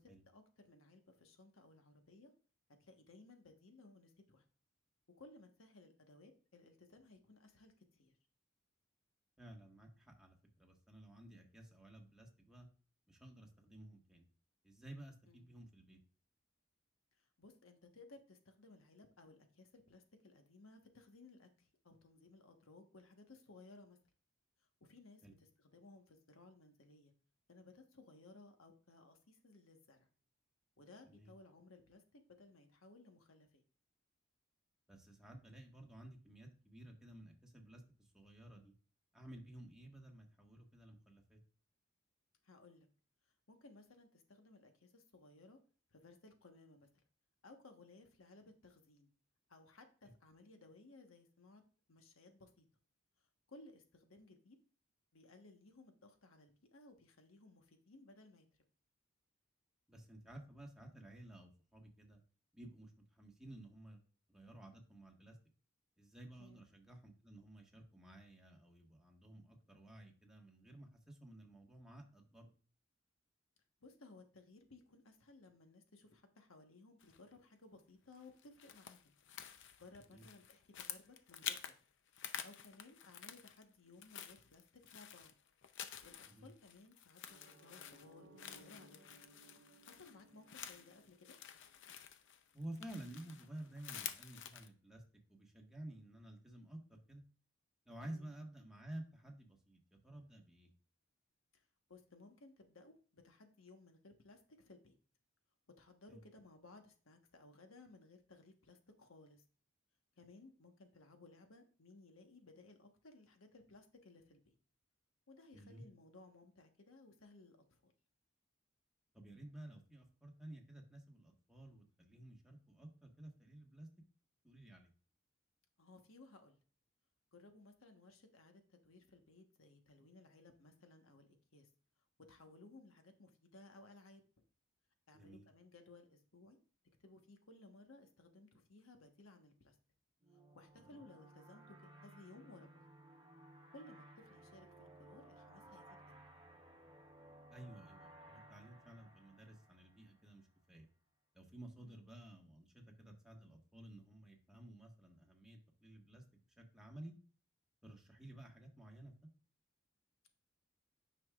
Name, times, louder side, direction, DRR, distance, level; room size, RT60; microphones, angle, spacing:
voice 1, 0.0-2.3 2.8-4.4 5.2-8.1 15.3-15.4 17.2-24.0 24.8-27.1 27.5-30.1 30.8-33.6 42.4-42.9 43.3-45.6 45.9-47.0 47.4-49.1 49.5-51.6 51.9-52.6 53.5-54.6 55.1-58.5 66.4-66.7 73.8-79.1 79.8-81.8 82.4-84.6 84.9-85.3 86.0-89.0 89.8-91.4 98.0-98.3 101.5-105.0 105.8-109.4 110.2-114.6 115.3-117.9 125.8-126.6 127.3-131.7 132.3-134.2 135.1-136.6 137.0-139.8 140.5-142.9 143.7-146.2 151.7-152.0, left 2 dB, 80° left, 5 dB, 1.2 m, -60 dB
voice 2, 9.4-12.7 13.1-14.3 14.6-16.0 25.2-25.3 31.1-31.3 34.9-37.8 38.1-38.7 39.1-41.4 59.9-62.2 62.5-64.0 64.3-65.3 66.0-72.5 80.1-80.2 86.3-86.5 92.5-95.0 95.3-97.2 97.9-100.7 106.1-106.2 115.5-115.8 119.1-123.9 124.4-124.9 135.1-135.5 140.9-141.0 147.5-150.9 151.3-156.2 156.6-157.1 157.8-159.1, right 1 dB, 5° right, 0 dB, 1.4 m, -54 dB
sound 1, 77.0-77.4 78.1-81.8 82.1-83.7 83.9-94.7, left 9 dB, 60° left, 0.6 m, -50 dB
sound 2, 87.3-92.1, right 1 dB, 60° right, 0.8 m, -64 dB
sound 3, 140.2-150.6, right 1 dB, 25° right, 0.9 m, -60 dB
9.4 x 5.8 x 2.4 m, 0.40 s
head